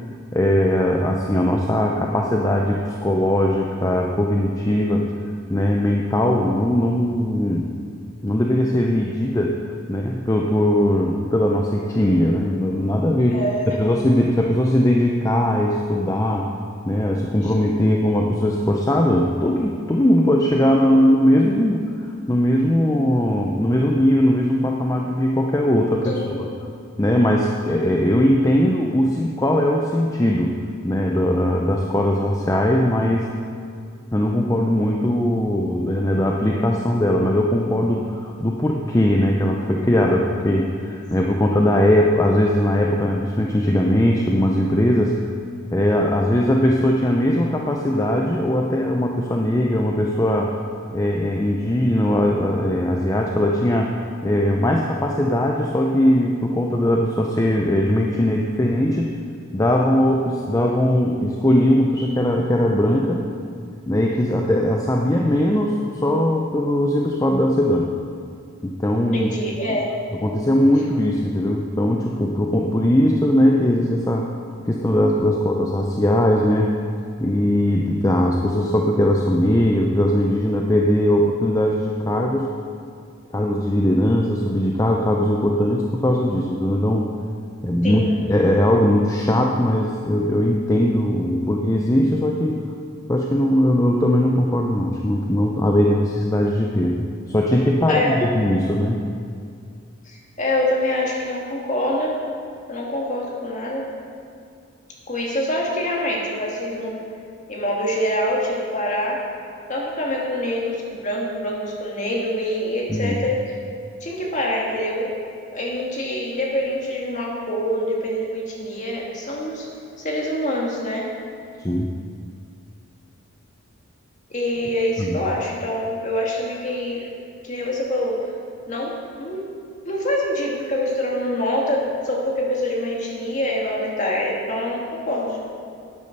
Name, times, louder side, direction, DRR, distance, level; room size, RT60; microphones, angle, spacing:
voice 1, 0.3-5.1 5.5-7.7 8.2-9.6 9.9-13.4 13.8-16.5 16.9-21.8 22.3-26.3 27.0-30.5 30.8-33.3 34.1-45.1 45.7-50.5 50.9-59.1 59.5-63.2 63.9-67.9 68.6-69.3 70.2-74.3 74.6-76.7 77.2-82.5 83.3-87.1 87.6-92.6 93.1-99.0 112.9-113.2 121.6-121.9 125.0-125.2, left 1 dB, 15° left, 0 dB, 0.6 m, -20 dB
voice 2, 13.3-13.7 17.4-17.5 26.0-26.4 69.1-69.8 87.8-88.2 97.9-98.2 100.1-102.1 102.7-103.9 105.1-107.0 107.5-109.2 109.7-113.6 114.0-115.2 115.5-119.7 120.0-121.1 124.3-127.1 127.4-128.3 128.7-129.5 129.8-135.4, left 1 dB, 35° left, -2 dB, 2.2 m, -25 dB
11.0 x 8.7 x 6.7 m, 2.3 s
head